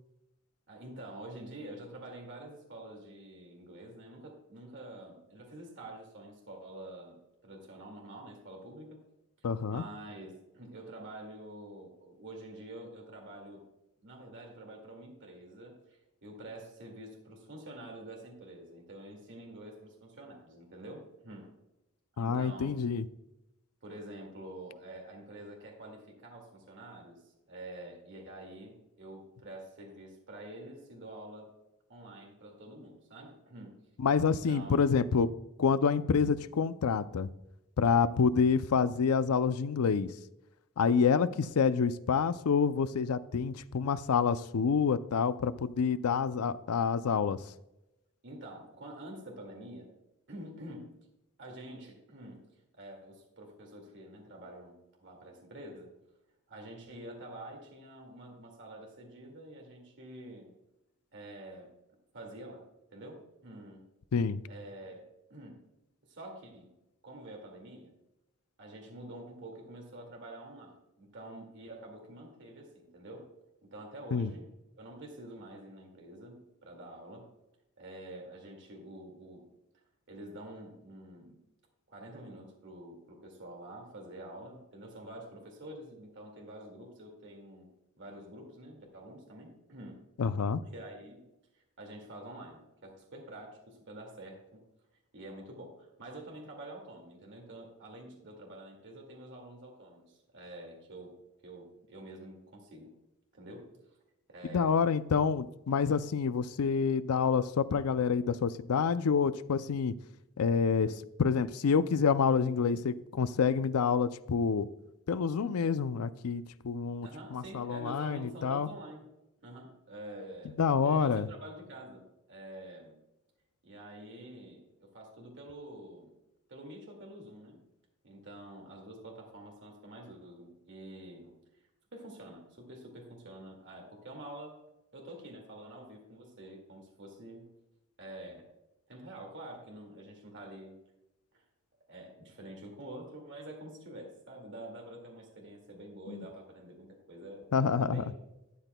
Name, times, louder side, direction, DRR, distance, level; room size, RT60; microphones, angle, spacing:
voice 1, 0.7-9.0 9.4-13.6 14.0-21.5 22.2-22.7 23.8-31.5 31.9-33.8 34.3-34.9 41.1-41.4 45.8-45.9 48.2-49.9 50.3-50.9 51.4-52.4 52.7-55.9 56.5-60.5 61.1-61.7 62.1-63.9 64.5-65.0 65.3-65.6 66.1-66.7 67.0-68.0 68.6-73.3 73.6-74.4 74.8-77.3 77.8-79.5 80.1-81.4 81.9-87.7 88.0-90.0 90.6-91.3 91.5-94.6 95.1-101.2 101.4-102.9 103.3-103.8 104.3-104.8 110.9-111.0 117.0-119.0 119.4-122.9 123.6-126.1 126.5-127.6 128.0-131.3 131.9-134.6 134.9-137.5 138.0-138.5 138.9-140.8 141.3-141.4 141.9-148.1, right 1 dB, 55° right, 1 dB, 2.1 m, -47 dB
voice 2, 9.4-9.8 22.2-23.1 34.0-35.3 35.6-37.3 37.8-40.1 40.8-47.4 64.1-64.4 74.1-74.3 90.2-90.6 104.5-109.9 110.4-114.7 115.1-118.7 120.6-121.3 146.1-146.3 147.5-148.0, left 6 dB, 85° left, 15 dB, 0.5 m, -28 dB
13.0 x 9.9 x 2.2 m, 0.91 s
head